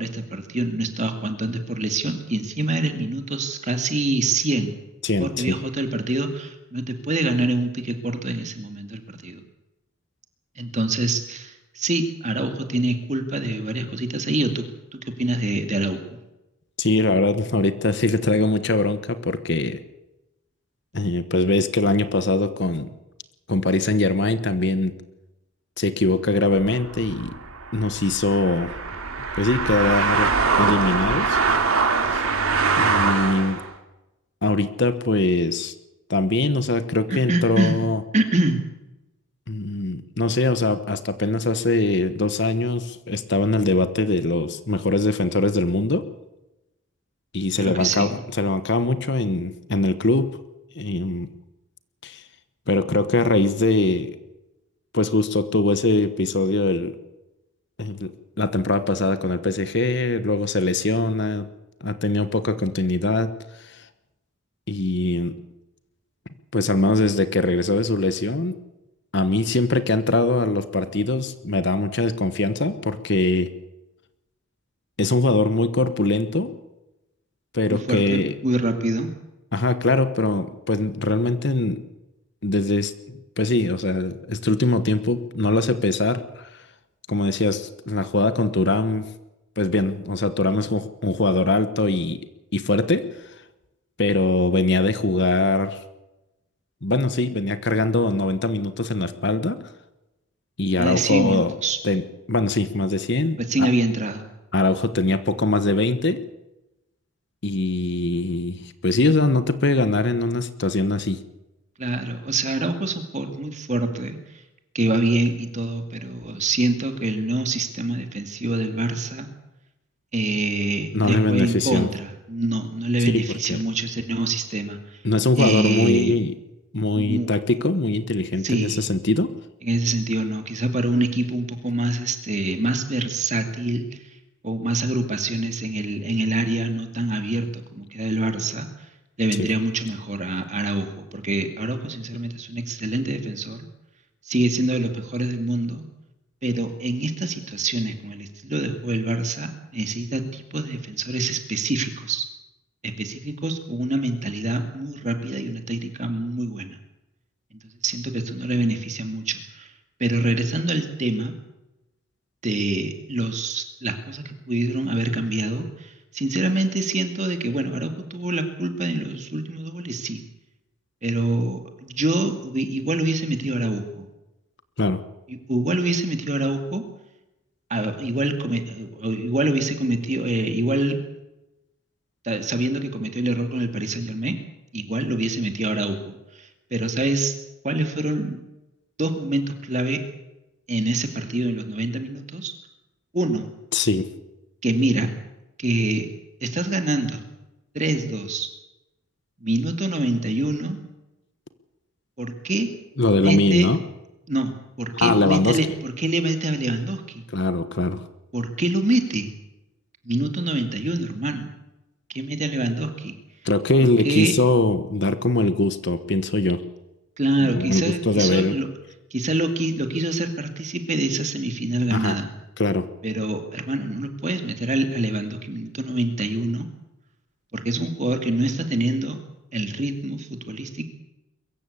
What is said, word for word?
este partido no estaba jugando antes por lesión y encima eres minutos casi cien. cien porque sí. había jugado el partido, no te puede ganar en un pique corto en ese momento del partido. Entonces, sí, Araujo tiene culpa de varias cositas ahí. ¿O tú, tú qué opinas de, de Araujo? Sí, la verdad, ahorita sí le traigo mucha bronca porque eh, pues ves que el año pasado con, con Paris Saint-Germain también se equivoca gravemente y nos hizo, pues sí, quedar eliminados. Y ahorita pues también, o sea, creo que entró, no sé, o sea, hasta apenas hace dos años estaba en el debate de los mejores defensores del mundo y se le Creo que sí. bancaba, se le bancaba mucho en, en el club. y- pero creo que a raíz de, pues justo tuvo ese episodio el, el- la temporada pasada con el P S G, luego se lesiona, ha tenido poca continuidad y pues al menos desde que regresó de su lesión, a mí siempre que ha entrado a los partidos me da mucha desconfianza porque es un jugador muy corpulento, Muy pero fuerte, que, muy rápido. ajá, claro, pero pues realmente en- desde, es- pues sí, o sea, este último tiempo no lo hace pesar. Como decías, la jugada con Thuram, pues bien, o sea, Thuram es un, un jugador alto y, y fuerte, pero venía de jugar, bueno, sí, venía cargando noventa minutos en la espalda y Más de cien Araujo, minutos. ten- bueno, sí, más de cien. Recién había A- entrado. Araujo tenía poco más de veinte y pues sí, o sea, no te puede ganar en una situación así. Claro, o sea, Araujo es un jugador muy fuerte, que va bien y todo, pero siento que el nuevo sistema defensivo del Barça eh, No le le juega en benefició. contra. No, no le Sí, beneficia porque mucho ese nuevo sistema. no es un jugador Eh, muy, muy mu- táctico, muy inteligente en ese sí, sentido. en ese sentido no. Quizá para un equipo un poco más, este, más versátil o más agrupaciones en el, en el área, no tan abierto como queda el Barça, le vendría Sí, mucho mejor a Araujo, porque Araujo sinceramente es un excelente defensor, sigue siendo de los mejores del mundo, pero en estas situaciones con el estilo de juego del Barça necesita tipos de defensores específicos, específicos con una mentalidad muy rápida y una técnica muy buena. Entonces siento que esto no le beneficia mucho. Pero regresando al tema de los, las cosas que pudieron haber cambiado, sinceramente siento de que, bueno, Araujo tuvo la culpa en los últimos dos goles, sí, pero yo hubi- igual hubiese metido a Araujo, claro. I- igual hubiese metido a Araujo, a- igual, come- o igual hubiese cometido, eh, igual ta- sabiendo que cometió el error con el Paris Saint-Germain, igual lo hubiese metido a Araujo. Pero ¿sabes cuáles fueron dos momentos clave en ese partido en los noventa minutos? Uno, Sí, que mira, que estás ganando tres dos, minuto noventa y uno, ¿por qué lo de Lamine, ¿no? mete? No, ¿por Ah, qué mete, Lewandowski. ¿por qué le mete a Lewandowski? Claro, claro. ¿Por qué lo mete? Minuto noventa y uno, hermano. ¿Qué mete a Lewandowski? Creo que ¿Por le qué? quiso dar como el gusto, pienso yo. Claro, Como el quizá, gusto de quiso, haber. lo, quizá lo, qui- lo quiso hacer partícipe de esa semifinal Ajá, ganada. claro. Pero, hermano, no lo puedes meter al- a Lewandowski minuto noventa y uno porque es un jugador que no está teniendo el ritmo futbolístico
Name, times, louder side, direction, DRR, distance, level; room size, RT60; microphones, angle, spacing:
voice 1, 0.0-4.7 5.2-9.4 10.6-14.7 14.9-16.0 37.1-37.8 38.1-38.6 47.6-48.2 77.7-79.1 100.8-101.8 103.5-104.3 111.8-114.2 114.7-119.3 120.1-124.8 125.4-126.1 126.9-127.3 128.4-128.8 129.6-133.9 134.4-138.7 139.2-143.7 144.3-145.8 146.4-152.3 152.8-156.8 157.8-159.7 160.0-161.3 162.4-170.2 171.0-174.1 175.5-176.8 177.7-181.0 182.2-184.3 184.7-187.3 187.6-188.4 189.0-190.0 190.7-192.5 193.1-193.5 194.6-195.1 195.6-196.1 196.4-197.3 197.7-198.5 199.4-200.8 202.2-202.7 203.1-203.7 204.3-207.2 208.3-209.3 210.0-211.5 212.1-213.1 214.0-214.3 217.2-218.7 219.1-222.3 223.0-226.7 227.5-229.2 229.5-230.8, right 2 dB, 35° right, 7 dB, 2.3 m, -25 dB
voice 2, 5.0-5.6 16.8-19.8 20.9-22.9 23.5-24.9 25.8-27.4 27.7-28.7 29.4-30.3 30.6-31.4 32.1-32.3 32.8-33.6 34.4-35.7 36.1-38.0 39.5-46.0 47.3-50.3 50.7-51.3 52.0-52.2 52.7-54.1 54.9-57.0 57.8-58.1 58.4-61.5 61.8-63.3 64.7-65.3 66.5-68.6 69.1-73.5 75.0-76.5 77.5-78.3 79.5-81.8 82.4-86.2 87.1-89.0 89.6-92.2 92.5-93.1 94.0-95.8 96.8-99.6 100.6-101.5 101.8-102.0 102.3-103.4 104.5-106.2 107.4-111.2 120.9-121.9 123.1-123.2 123.5-123.6 125.0-126.3 126.7-129.3 139.4-139.5 174.8-175.0 193.7-194.1 203.0-203.8 205.0-205.6 207.3-208.0 213.4-216.6 217.4-218.5 221.9-222.2 222.6-222.9, left 2 dB, 55° left, 13 dB, 1.2 m, -22 dB
sound 1, 26.5-33.7, right 4 dB, 85° right, 2.6 m, -23 dB
22.5 x 15.0 x 8.5 m, 0.96 s
head